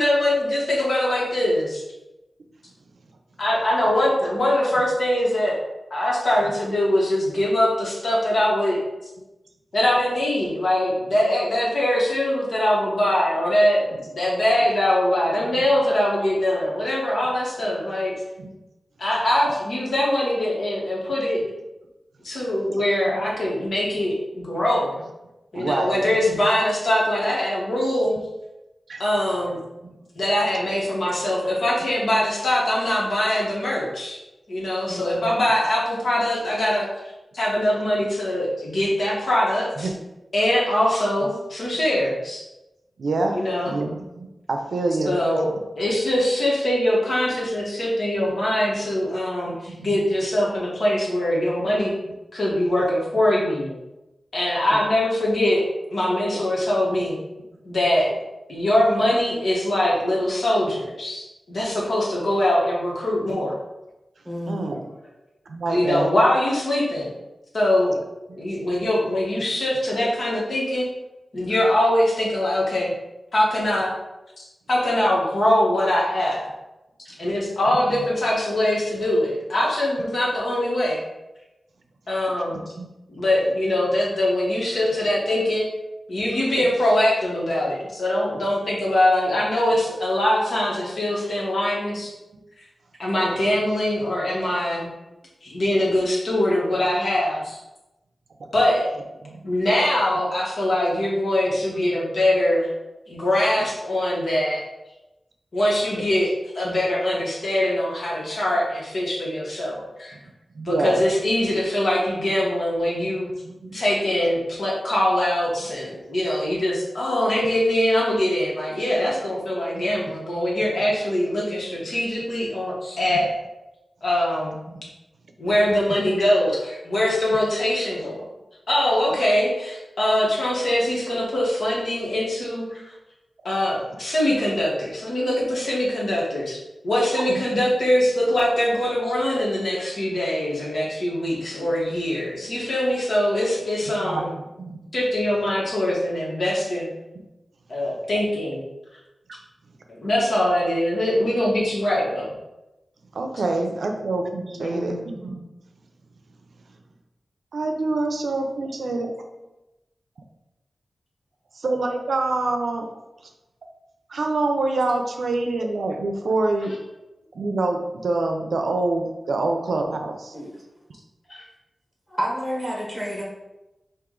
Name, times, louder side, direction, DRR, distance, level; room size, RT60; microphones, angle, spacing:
voice 1, 0.0-1.8 3.4-5.6 5.9-8.8 9.7-18.1 19.0-21.4 22.2-25.0 25.5-28.2 29.0-29.6 30.1-34.2 34.5-36.9 37.3-39.9 40.3-42.4 43.3-43.7 45.0-51.9 52.3-53.8 54.3-55.6 55.9-57.2 57.6-58.1 58.5-63.6 65.7-67.1 67.5-68.0 68.3-70.8 71.3-72.9 73.3-73.9 74.4-76.5 77.2-81.0 82.1-82.6 83.1-85.6 86.1-92.1 93.0-94.9 95.4-97.6 98.5-98.9 99.4-102.7 103.1-104.6 105.5-110.2 110.6-113.3 113.7-123.3 124.0-124.6 125.4-128.2 128.7-132.8 133.4-136.6 136.8-144.3 144.9-146.9 147.7-148.6 150.0-152.3 154.6-155.0 171.3-171.4, left 1 dB, 65° left, -4 dB, 1.4 m, -22 dB
voice 2, 25.5-26.2 28.9-29.0 39.8-39.9 43.0-45.2 49.4-49.9 52.8-52.9 54.7-54.8 64.5-64.8 65.5-66.1 77.1-77.2 82.8-82.9 99.2-99.4 110.5-111.0 113.4-113.7 119.7-120.1 125.9-126.0 137.3-137.4 144.0-144.2 144.6-144.8 153.1-155.4 157.5-159.2 161.5-162.9 164.1-166.7 167.3-170.4, right 2 dB, 80° right, 4 dB, 0.5 m, -26 dB
voice 3, 34.9-35.3 64.2-64.8 141.6-141.7 170.3-170.5 172.1-173.2, equal, 5° right, -3 dB, 1.1 m, -30 dB
4.8 x 2.5 x 3.8 m, 0.99 s
wide cardioid pair, 95°, 0 cm